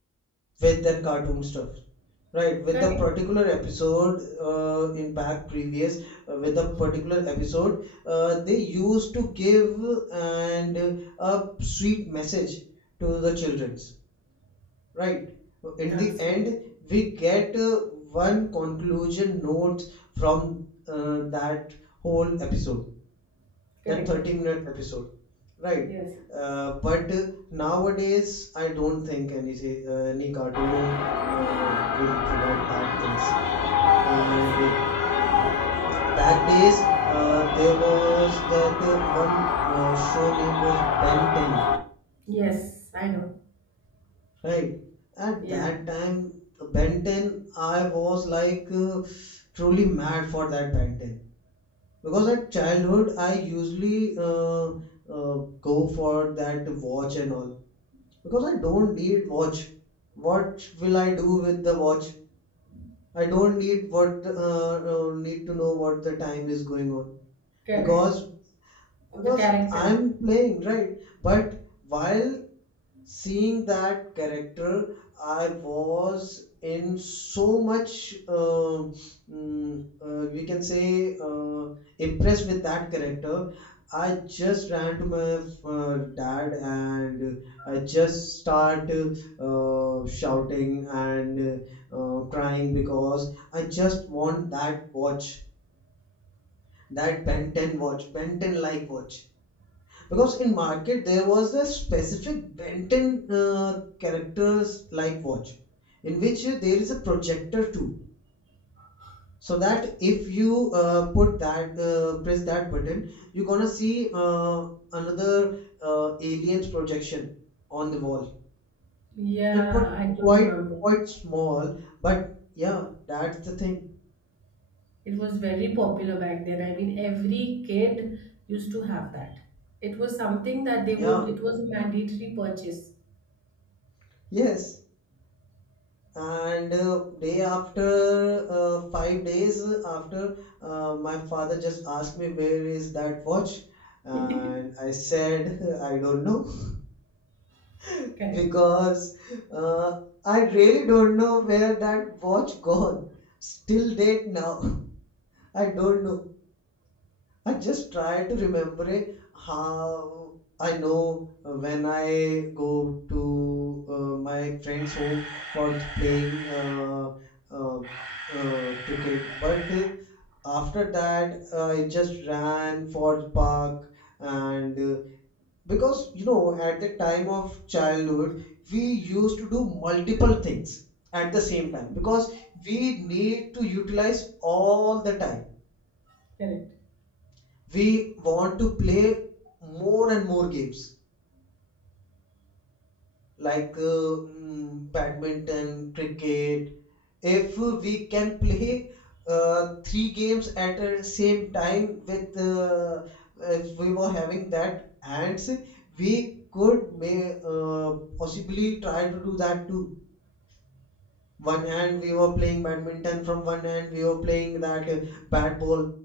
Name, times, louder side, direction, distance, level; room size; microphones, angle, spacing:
voice 1, 0.6-1.6 2.3-10.9 11.2-12.6 13.0-13.9 14.9-15.2 15.8-16.5 16.8-20.6 20.9-21.6 22.0-22.8 23.9-25.0 25.6-25.8 26.3-30.9 31.3-33.3 34.0-34.7 35.3-35.4 36.1-41.6 44.4-44.7 45.2-46.3 46.6-51.1 52.0-54.7 55.1-57.5 58.2-59.6 60.2-62.1 63.1-67.1 67.8-68.2 69.1-69.4 69.7-70.9 71.2-71.4 71.8-72.4 73.1-74.8 75.2-81.7 82.0-87.3 87.6-91.6 91.9-93.2 93.5-95.4 96.9-99.2 99.9-105.4 106.0-107.9 109.4-114.6 114.9-115.5 115.8-117.2 117.7-118.3 119.5-119.8 120.2-120.5 120.8-121.7 122.0-122.2 122.6-123.8 131.0-131.2 134.3-134.7 136.1-146.7 147.8-149.9 150.2-153.0 153.4-154.8 155.5-156.2 157.4-159.0 159.3-160.3 160.6-161.1 161.4-167.1 167.5-167.8 168.3-169.9 170.4-173.7 174.0-175.0 175.7-180.8 181.1-185.4 187.7-189.1 189.6-190.9 193.4-196.6 197.2-198.8 199.3-204.7 205.0-206.2 206.5-207.9 208.2-209.9 211.4-215.8, left 2 dB, 15° left, 1.7 m, -25 dB
voice 2, 2.7-3.1 15.9-16.4 23.8-24.1 25.8-26.1 34.2-34.5 35.3-35.4 42.3-43.3 45.4-45.7 62.7-62.8 67.7-68.1 69.1-69.9 72.9-73.0 87.6-87.8 108.8-109.2 119.1-120.7 125.0-129.4 129.8-132.8 144.1-144.6 148.2-148.5 181.9-182.0 186.4-186.7, right 3 dB, 40° right, 1.3 m, -28 dB
sound 1, 30.5-41.8, left 8 dB, 85° left, 0.7 m, -24 dB
Camera, 164.6-166.9 167.6-169.9 170.2-170.3 170.8-170.9, right 2 dB, 80° right, 1.6 m, -38 dB
4.6 x 4.6 x 2.3 m
wide cardioid pair, 100°, 32 cm